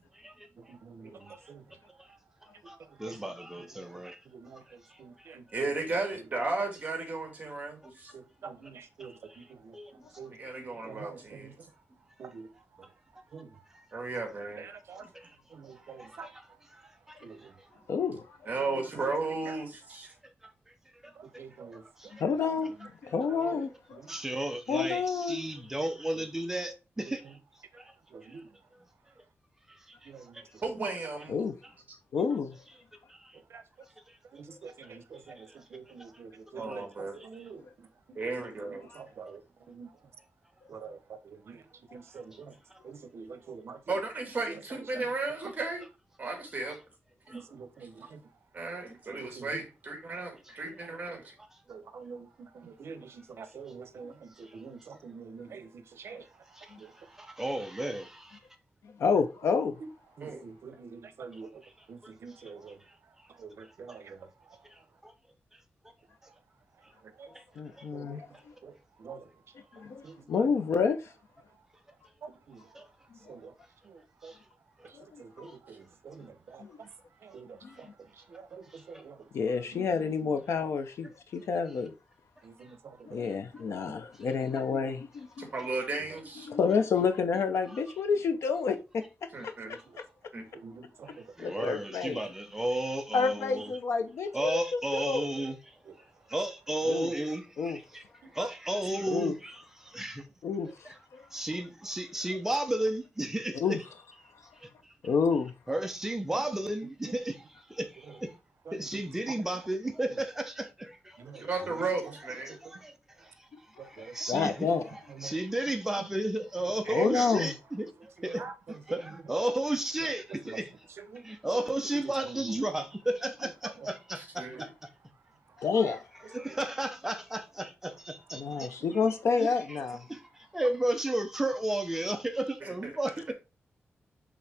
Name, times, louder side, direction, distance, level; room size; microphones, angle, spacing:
voice 1, 0.2-0.5 1.2-1.5 2.0-2.1 2.6-4.3 4.5-4.9 7.8-7.9 9.0-9.5 9.7-9.9 13.7-13.8 15.1-15.4 15.8-16.4 16.7-17.5 20.0-20.1 20.4-21.4 21.7-22.2 24.1-27.9 29.7-30.5 33.1-33.4 34.0-34.2 34.8-35.0 35.2-35.6 36.7-36.8 37.1-37.5 39.3-39.4 42.3-42.4 42.7-42.8 47.3-47.5 50.4-50.5 51.5-51.6 54.3-54.6 56.1-56.2 56.5-58.4 61.3-62.1 62.4-62.5 62.8-63.3 65.0-65.1 65.5-65.6 66.8-66.9 67.3-67.4 67.8-67.9 68.3-68.4 72.7-72.9 74.2-74.5 74.8-74.9 75.4-75.6 77.3-77.4 77.7-77.9 78.7-79.0 84.1-84.3 89.7-89.8 91.0-93.7 94.3-98.0 98.3-100.3 100.8-101.0 101.3-103.8 104.5-105.0 105.7-108.4 108.7-111.9 112.5-114.7 115.2-120.7 121.2-124.9 125.6-126.0 126.3-128.8 129.4-133.3, right 1 dB, 10° right, 0.7 m, -35 dB
voice 2, 0.7-1.6 3.0-3.2 3.6-3.8 4.3-4.6 5.0-5.7 8.1-9.7 10.2-10.3 10.8-11.5 12.2-12.5 13.3-13.5 14.6-15.0 15.5-16.3 17.2-17.4 18.6-18.8 19.5-19.6 21.2-21.8 23.9-24.1 26.1-26.3 27.0-27.3 28.1-28.4 30.1-30.3 33.5-33.6 34.3-37.6 38.1-38.2 38.6-39.4 39.7-39.9 40.7-41.0 41.2-41.6 41.9-42.5 42.8-44.0 44.5-45.1 47.5-48.2 49.1-49.6 51.7-54.1 54.4-55.7 56.0-56.2 56.8-56.9 59.8-59.9 60.2-61.6 61.9-62.8 63.4-63.5 63.8-64.2 67.2-67.3 67.9-68.2 68.6-68.7 69.0-69.3 70.0-70.5 72.2-72.6 73.3-73.5 73.9-74.3 75.2-76.9 77.2-77.9 78.3-79.2 79.7-79.9 82.4-83.2 83.7-83.8 86.0-86.1 89.7-89.8 90.6-91.1 95.9-96.0 98.4-98.5 108.1-108.2 108.7-108.9 109.2-109.3 111.2-112.1 112.5-112.6 113.8-114.1 115.1-115.3 116.0-116.1 118.2-119.1 120.4-120.6 121.0-121.2 121.5-121.6 122.2-122.6 123.6-123.7 124.5-124.6 126.3-126.5 128.8-128.9 130.6-130.7, right 5 dB, 70° right, 0.9 m, -46 dB
voice 3, 5.5-8.1 9.9-10.0 10.3-11.5 13.9-14.7 18.5-20.1 23.3-23.6 30.6-31.5 36.5-37.2 38.2-38.8 43.9-45.8 46.2-46.8 47.3-47.4 47.8-47.9 48.5-51.3 60.2-60.4 85.4-86.5 89.3-89.7 90.3-90.5 98.8-99.1 111.4-112.5 116.9-117.3 124.2-124.6 132.6-132.7, right 3 dB, 35° right, 1.9 m, -35 dB
voice 4, 17.9-18.4 22.1-22.7 23.0-23.7 24.7-25.4 31.3-31.5 32.1-32.6 34.5-34.6 38.9-39.0 56.7-56.8 58.8-59.7 67.6-68.5 69.7-71.1 73.1-73.2 74.9-75.5 76.6-76.8 77.6-77.7 79.3-81.9 83.1-85.5 86.5-89.8 91.4-92.2 93.1-95.2 96.8-97.1 97.6-97.8 99.1-99.3 100.4-101.2 103.6-103.8 105.0-105.5 114.3-114.8 116.9-117.5 125.6-126.0 128.3-130.1, left 5 dB, 85° left, 0.7 m, -29 dB
7.0 x 3.8 x 3.5 m
wide cardioid pair, 165°, 5 cm